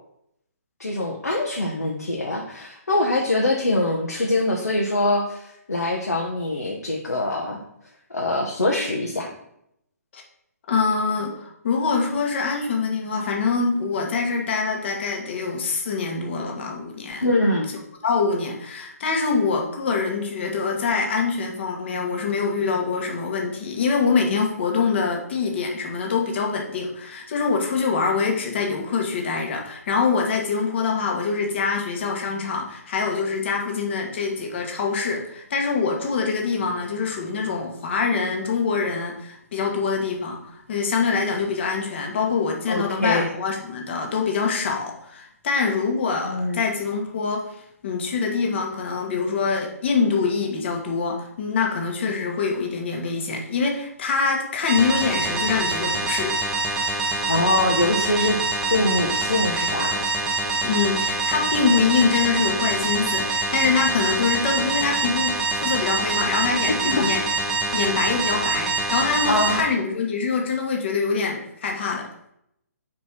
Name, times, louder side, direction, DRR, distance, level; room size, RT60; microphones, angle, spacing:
voice 1, 0.8-7.6 8.1-9.3 17.2-17.7 42.7-43.3 46.2-46.7 57.3-58.4 58.7-60.0 66.7-67.1 69.3-69.6, left 2 dB, 80° left, -1 dB, 1.1 m, -23 dB
voice 2, 10.7-17.2 18.0-47.6 47.8-56.3 60.6-67.3 67.7-72.1, left 5 dB, 45° left, 1 dB, 1.4 m, -24 dB
sound 1, 54.7-69.6, right 3 dB, 10° right, 0.7 m, -25 dB
4.5 x 4.4 x 5.8 m, 0.76 s
figure-of-eight pair, 135°, 9 cm